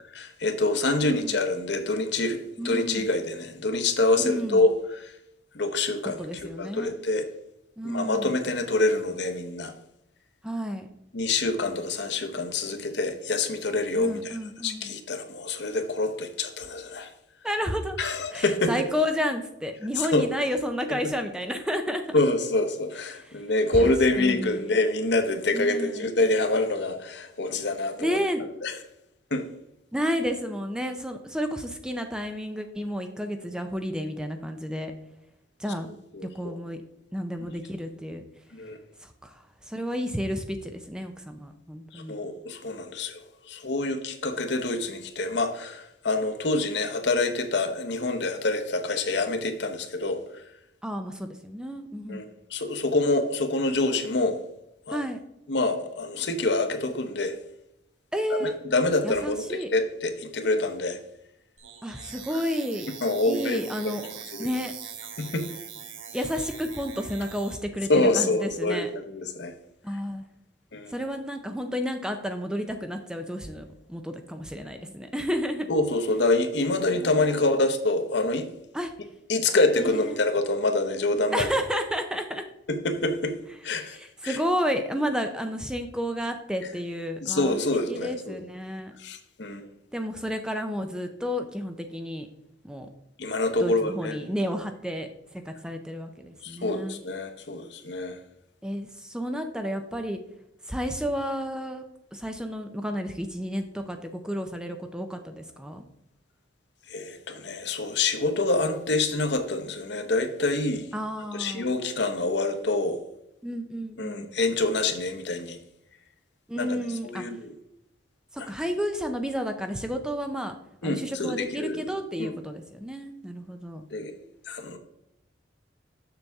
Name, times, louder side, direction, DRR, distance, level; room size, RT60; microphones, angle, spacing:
voice 1, 0.1-5.1 5.5-7.2 7.8-9.7 11.1-17.1 18.0-18.7 20.0-20.2 22.1-28.2 28.6-28.7 29.3-29.4 36.1-36.5 38.5-38.8 41.9-50.4 52.1-54.4 54.9-55.0 55.5-57.3 58.3-61.0 63.0-63.7 64.3-64.5 65.2-65.5 67.9-69.5 70.7-70.9 75.7-78.5 79.3-81.5 82.7-83.3 83.6-84.0 84.2-84.4 87.2-88.4 89.0-89.6 93.2-94.2 96.4-98.2 106.9-110.9 111.3-113.0 114.0-115.6 116.6-117.5 118.4-118.5 120.8-121.9 122.2-122.4 123.9-124.1 124.5-124.8, left 2 dB, 60° left, 6 dB, 0.9 m, -26 dB
voice 2, 0.9-1.4 2.6-3.1 4.1-4.6 6.2-6.9 7.8-8.3 10.4-10.9 13.9-14.9 17.4-18.0 18.3-22.0 23.1-23.5 23.7-24.6 25.5-26.1 28.0-28.4 29.9-34.9 35.6-35.9 36.2-36.8 37.1-38.2 39.0-42.2 50.8-52.2 54.9-55.2 58.1-58.5 59.0-59.7 61.8-62.9 63.2-64.1 64.4-64.7 66.1-68.9 69.8-70.3 70.9-75.7 76.9-77.4 78.7-78.9 79.8-80.2 81.3-82.4 83.7-87.6 87.9-88.9 89.9-92.3 92.6-92.9 93.6-97.0 98.6-100.2 100.6-101.8 102.1-105.8 110.9-111.7 113.4-114.3 116.5-117.2 118.3-120.5 120.8-123.9, equal, 5° right, 6 dB, 0.5 m, -31 dB
sound 1, 61.6-67.6, right 8 dB, 90° right, 1.1 m, -42 dB
6.9 x 6.8 x 3.5 m, 0.83 s
head